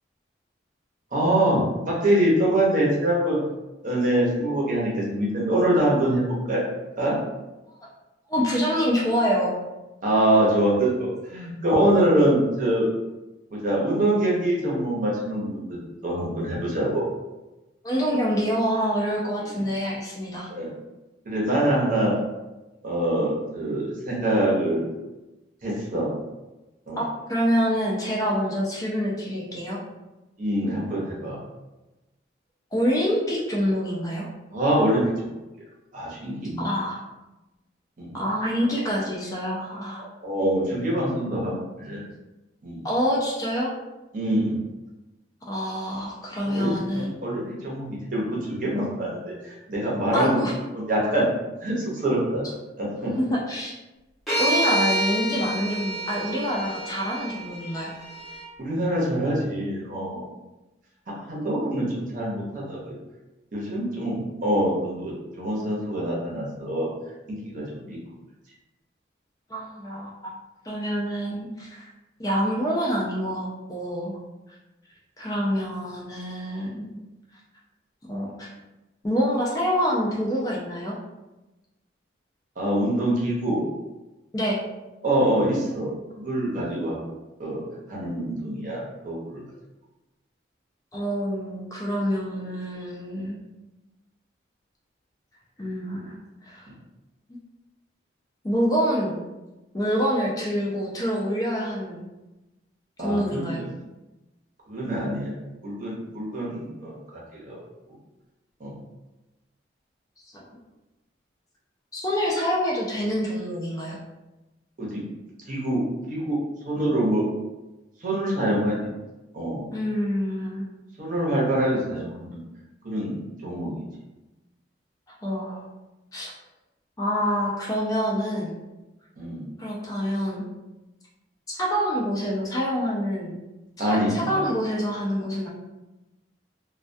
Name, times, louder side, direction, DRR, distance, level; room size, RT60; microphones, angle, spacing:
voice 1, 1.1-3.4 3.8-6.6 7.0-7.2 10.0-12.9 13.5-17.1 19.5-19.6 20.5-20.7 21.2-22.1 22.8-24.9 25.6-26.1 26.9-27.0 30.4-31.4 34.5-35.3 35.9-36.7 38.0-38.2 40.2-42.0 42.6-42.8 44.1-44.6 46.4-50.4 50.7-51.2 51.6-52.4 52.8-53.1 58.6-60.3 61.2-63.0 63.5-66.9 67.3-68.0 82.6-83.6 85.0-85.9 86.2-87.0 87.4-87.6 87.9-89.4 103.0-103.7 104.7-105.3 105.6-107.0 107.3-107.6 108.6-108.7 114.8-115.0 115.5-115.8 116.1-116.4 116.6-117.2 118.0-118.9 119.3-119.6 121.0-122.4 122.8-123.7 129.2-129.4 133.8-134.4, right 1 dB, 45° right, -4 dB, 0.7 m, -25 dB
voice 2, 8.3-9.5 17.8-20.5 27.0-29.8 32.7-34.3 36.6-37.0 38.1-40.0 42.8-43.7 45.5-47.1 50.1-50.5 53.2-53.7 54.4-57.9 69.5-70.1 70.6-71.8 72.2-74.2 75.2-77.0 78.1-78.5 79.0-81.0 84.3-84.6 90.9-93.4 95.6-96.1 96.4-96.7 98.4-99.2 99.7-102.1 103.0-103.6 110.3-110.4 111.9-114.0 119.7-120.6 125.2-125.6 126.1-126.3 127.0-128.5 129.6-130.5 131.5-133.4 133.8-135.5, equal, 20° left, -4 dB, 0.4 m, -26 dB
sound 1, 54.3-58.4, right 1 dB, ahead, 0.7 m, -28 dB
2.2 x 2.2 x 2.5 m, 1.0 s
head